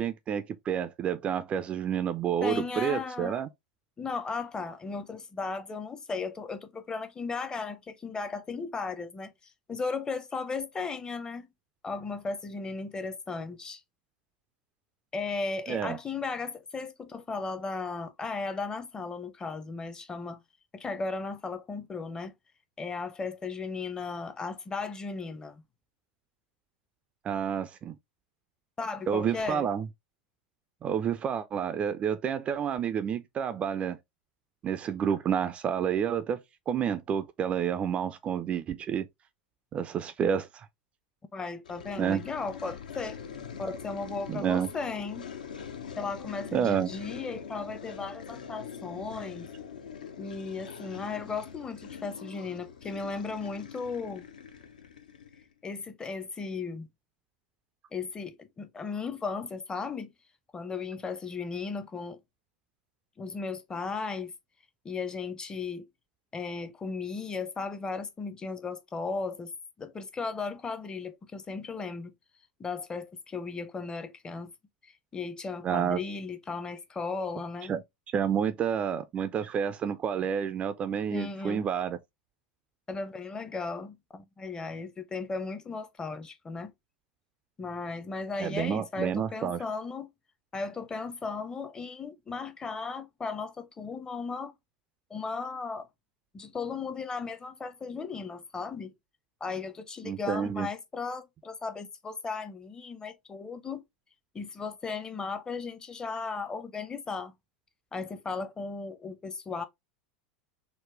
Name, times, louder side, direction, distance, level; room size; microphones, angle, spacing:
voice 1, 0.0-3.5 15.7-16.0 27.2-28.0 29.1-29.9 30.8-34.0 34.6-39.1 39.7-40.7 42.0-42.2 44.3-44.7 46.5-46.9 75.6-76.0 77.7-82.0 88.4-89.6 100.0-100.7, right 8 dB, 25° right, 0.3 m, -29 dB
voice 2, 2.4-3.4 4.0-9.3 9.7-11.5 11.8-13.8 15.1-20.4 20.7-22.3 22.8-25.6 28.8-29.7 41.3-43.2 43.6-45.3 45.9-49.5 50.2-54.2 55.6-56.9 57.9-60.1 60.5-62.2 63.2-64.3 64.8-65.9 66.3-69.5 69.8-72.1 72.6-74.5 74.8-77.8 81.1-81.6 82.9-86.7 87.6-90.1 90.5-94.5 95.1-95.9 96.3-98.9 99.4-103.8 104.3-107.3 107.9-109.6, left 4 dB, 15° left, 0.6 m, -36 dB
sound 1, 41.7-55.5, left 7 dB, 70° left, 0.5 m, -43 dB
3.9 x 2.1 x 3.0 m
figure-of-eight pair, 85°, 5 cm